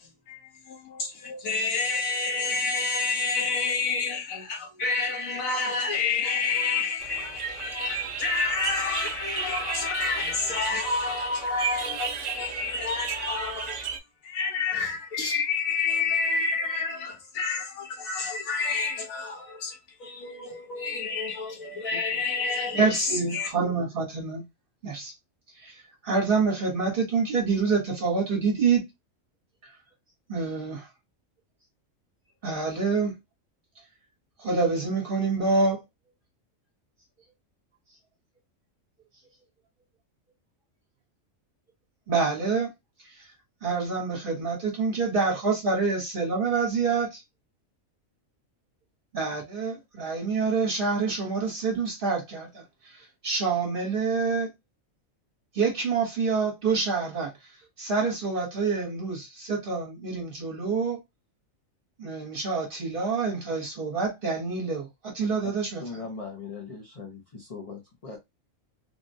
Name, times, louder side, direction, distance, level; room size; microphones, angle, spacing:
voice 1, 0.0-13.9 14.2-23.5, left 4 dB, 80° left, 1.4 m, -29 dB
sound 1, 7.0-14.0, right 6 dB, 90° right, 0.3 m, -34 dB
voice 2, 22.7-24.4 24.8-25.1 25.6-25.7 26.0-28.8 30.3-30.9 32.4-33.1 34.4-35.8 42.1-42.7 43.6-47.2 49.1-52.6 53.2-54.5 55.5-57.3 57.8-61.0 62.0-65.8, right 4 dB, 45° right, 1.1 m, -26 dB
voice 3, 65.8-68.2, left 4 dB, 40° left, 0.5 m, -39 dB
3.5 x 2.1 x 2.6 m
omnidirectional pair, 1.4 m